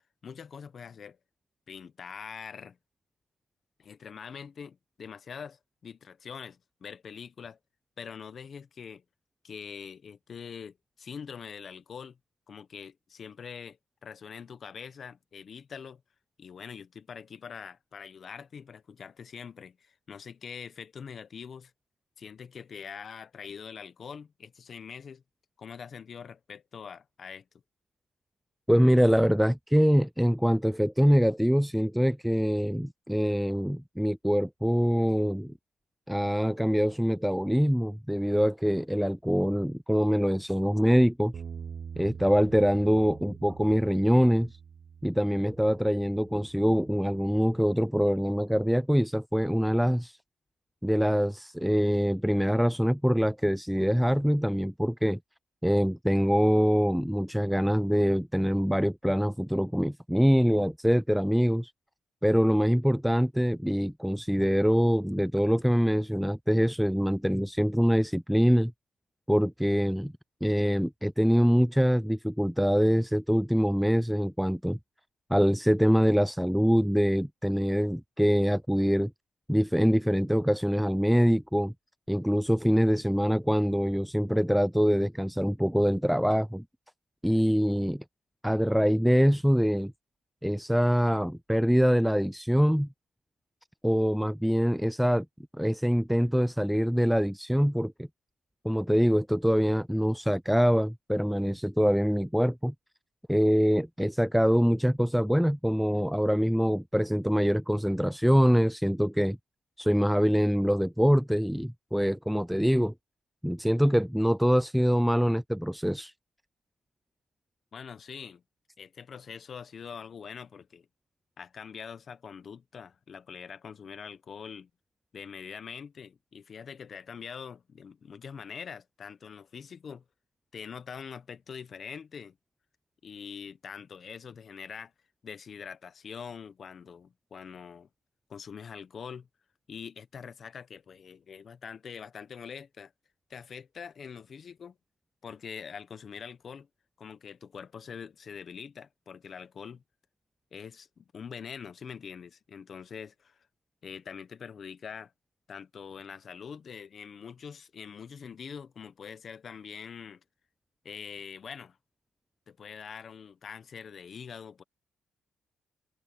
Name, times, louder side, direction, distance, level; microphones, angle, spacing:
voice 1, 0.2-1.2 1.7-2.8 3.8-7.6 8.0-9.0 9.4-12.2 12.5-16.0 16.4-21.7 22.2-25.2 25.6-27.4 117.7-118.4 118.8-120.9 121.4-124.7 125.1-130.0 130.5-132.4 133.0-134.9 135.2-137.9 138.3-139.3 139.7-142.9 143.3-144.8 145.2-146.7 147.0-149.8 150.5-153.4 153.8-155.1 155.5-160.2 160.8-161.8 162.5-164.6, left 7 dB, 50° left, 1.3 m, -44 dB
voice 2, 28.7-35.5 36.1-41.3 42.0-44.5 45.0-50.2 50.8-55.2 55.6-61.7 62.2-68.7 69.3-70.1 70.4-74.8 75.3-79.1 79.5-81.7 82.1-86.6 87.2-88.0 88.4-89.9 90.4-92.9 93.8-95.3 95.6-98.1 98.6-102.7 103.3-109.4 109.8-112.9 113.4-116.1, equal, ahead, 0.4 m, -24 dB
Bass guitar, 41.3-47.6, right 7 dB, 50° right, 4.9 m, -45 dB
cardioid pair, 90°, 0 cm